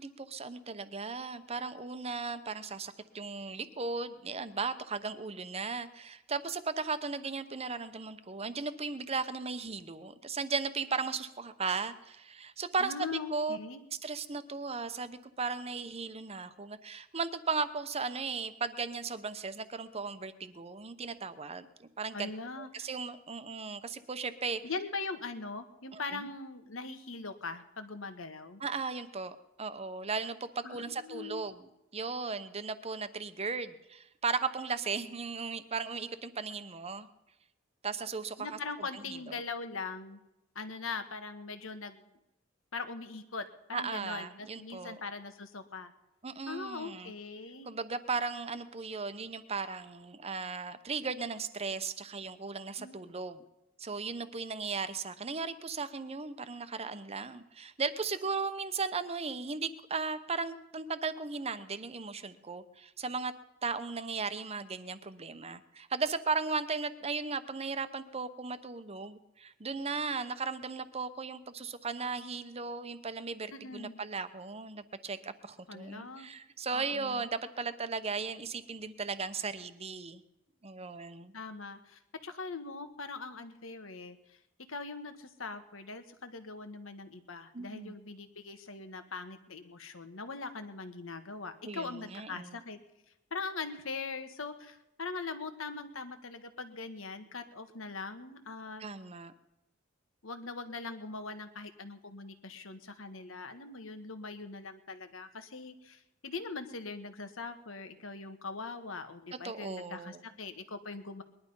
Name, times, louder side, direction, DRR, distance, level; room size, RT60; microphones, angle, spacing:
voice 1, 0.0-13.6 14.0-22.3 22.6-24.6 25.9-26.2 28.6-37.1 37.8-38.6 39.3-39.4 43.7-45.0 46.2-47.1 47.6-53.4 53.8-63.3 63.6-80.2 80.6-81.3 87.5-87.9 91.6-92.6 98.8-99.3 109.4-110.2, right 4 dB, 30° right, 12 dB, 0.9 m, -36 dB
voice 2, 12.8-13.8 22.1-22.9 24.6-28.6 30.6-31.4 38.4-40.2 40.5-42.0 42.7-45.9 46.5-47.7 52.8-53.0 73.5-74.0 75.7-76.3 76.7-77.2 81.3-84.4 84.7-92.8 93.3-98.9 100.2-111.2, left 4 dB, 85° left, 9 dB, 1.5 m, -41 dB
20.5 x 11.5 x 5.5 m, 0.93 s
head